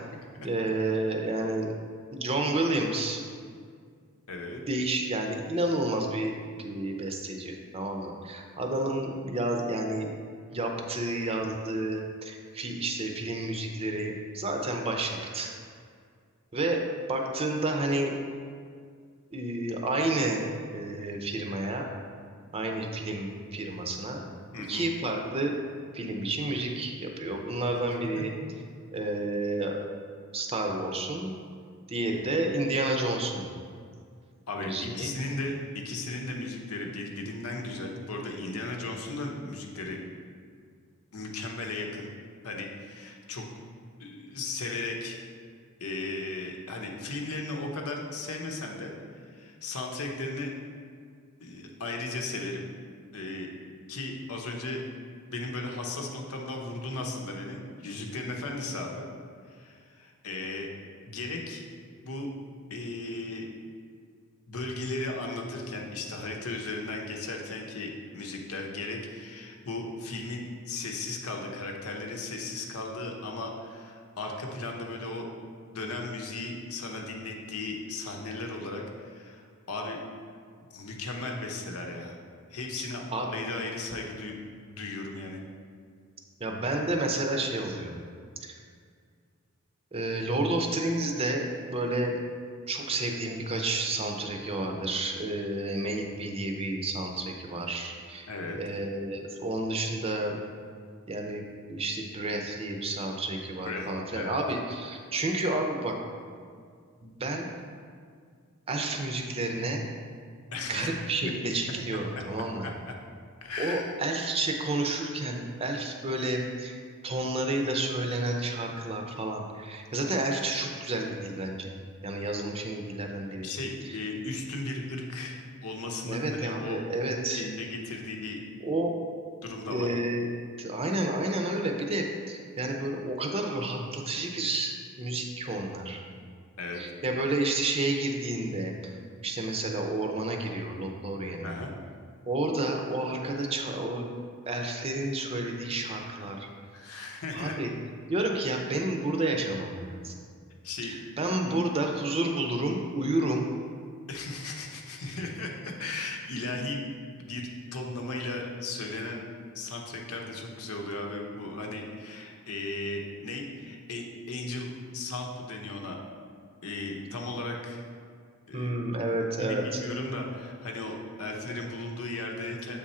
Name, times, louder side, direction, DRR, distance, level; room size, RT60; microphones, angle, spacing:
voice 1, 0.4-1.7 2.1-3.2 4.7-10.1 10.5-15.5 16.5-16.8 17.1-18.1 19.3-21.9 22.5-24.2 24.6-25.5 25.9-28.3 28.9-29.8 30.3-31.3 31.9-33.5 34.6-35.1 82.8-83.3 86.4-88.0 88.4-88.5 89.9-92.2 92.7-98.3 98.5-100.4 101.1-101.4 101.7-105.9 107.0-107.5 108.7-109.8 110.7-112.7 113.6-121.7 122.0-123.5 123.8-124.0 126.1-127.4 128.6-129.0 129.7-130.3 130.6-136.0 136.8-139.0 139.2-141.6 142.3-144.1 144.5-146.5 147.3-147.7 148.1-150.2 150.8-153.5 168.5-169.8, right 2 dB, 25° right, 3 dB, 0.6 m, -30 dB
voice 2, 4.3-4.6 24.5-24.9 28.2-28.4 34.5-40.0 41.1-42.1 42.4-43.5 44.0-45.2 45.8-48.9 49.3-50.5 51.4-52.6 53.1-53.5 53.9-54.8 55.3-59.0 59.5-60.7 61.0-61.6 62.0-62.3 62.7-63.5 64.5-75.3 75.7-80.0 80.7-82.2 82.5-83.0 83.3-84.4 84.7-85.4 98.3-98.6 103.6-104.4 110.5-110.9 111.2-111.3 112.6-112.7 113.4-113.9 123.4-126.8 127.3-128.4 129.4-129.9 136.6-136.8 141.4-141.7 146.7-147.5 150.6-150.9 151.4-151.6 154.1-156.8 157.2-159.2 159.5-166.0 166.6-167.8 168.5-168.7 169.4-172.8, left 2 dB, 85° left, 1 dB, 0.9 m, -36 dB
7.8 x 3.7 x 4.2 m, 2.1 s
head